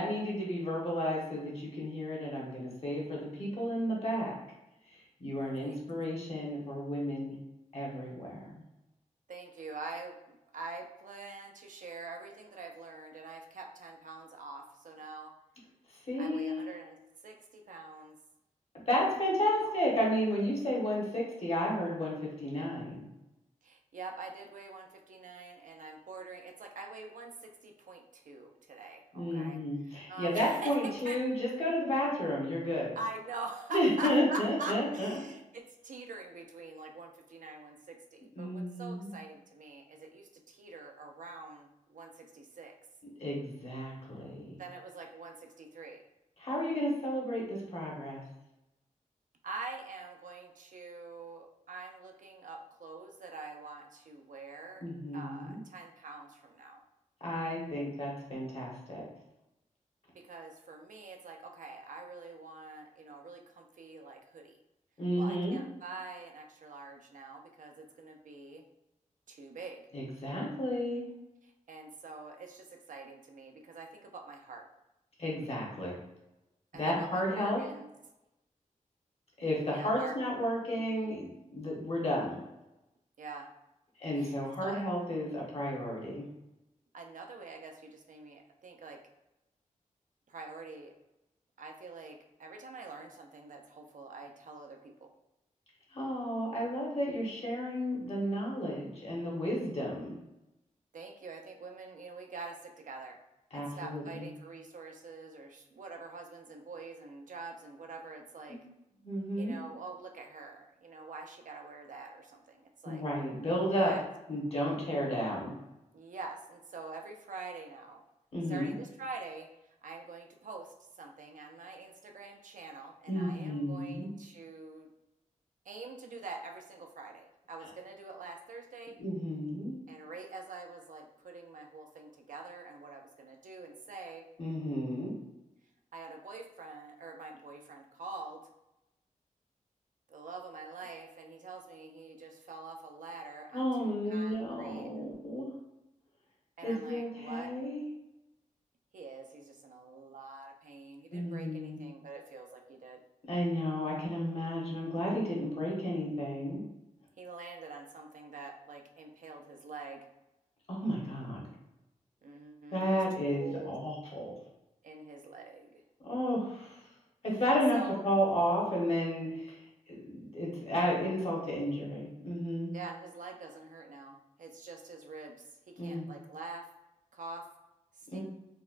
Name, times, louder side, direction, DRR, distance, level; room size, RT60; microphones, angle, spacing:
voice 1, 0.0-4.4 4.9-7.3 7.7-8.6 16.1-16.7 18.9-23.1 29.1-33.0 33.7-35.2 38.4-39.1 43.2-44.6 46.4-48.2 54.8-55.6 57.2-59.1 65.0-65.6 69.9-71.0 75.2-76.0 76.7-77.6 79.4-82.4 84.0-86.2 95.9-100.1 103.5-104.3 108.5-108.6 109.0-109.6 112.8-113.9 114.3-115.5 118.3-118.7 123.1-124.1 129.0-129.7 134.4-135.1 143.5-145.5 146.6-147.8 151.1-151.8 153.3-156.6 160.7-161.4 162.7-164.4 166.0-166.8 167.2-167.8 168.0-169.6 169.9-172.7 175.8-176.1 178.1-178.2, equal, 50° left, -3 dB, 1.1 m, -32 dB
voice 2, 5.4-5.8 9.3-15.3 16.2-17.0 17.2-18.2 19.5-19.7 23.6-31.2 33.0-42.7 44.6-46.0 49.4-54.8 55.1-56.8 60.1-64.6 65.2-68.6 69.3-69.9 71.4-74.7 76.7-77.9 79.7-80.1 80.7-81.1 83.2-83.5 84.2-84.9 86.9-89.0 90.3-90.9 91.6-95.1 100.9-103.2 103.5-108.6 109.3-113.0 113.8-114.0 115.9-118.0 118.5-119.5 119.8-124.9 125.7-129.0 129.9-134.2 135.9-138.4 140.1-144.9 146.6-147.5 148.9-153.0 157.2-160.0 162.2-163.8 164.8-165.8 167.7-168.0 172.7-176.7 177.1-177.5 177.9-178.2, right 3 dB, 75° right, 3 dB, 0.5 m, -45 dB
4.0 x 2.2 x 2.4 m, 0.93 s
wide cardioid pair, 120°, 13 cm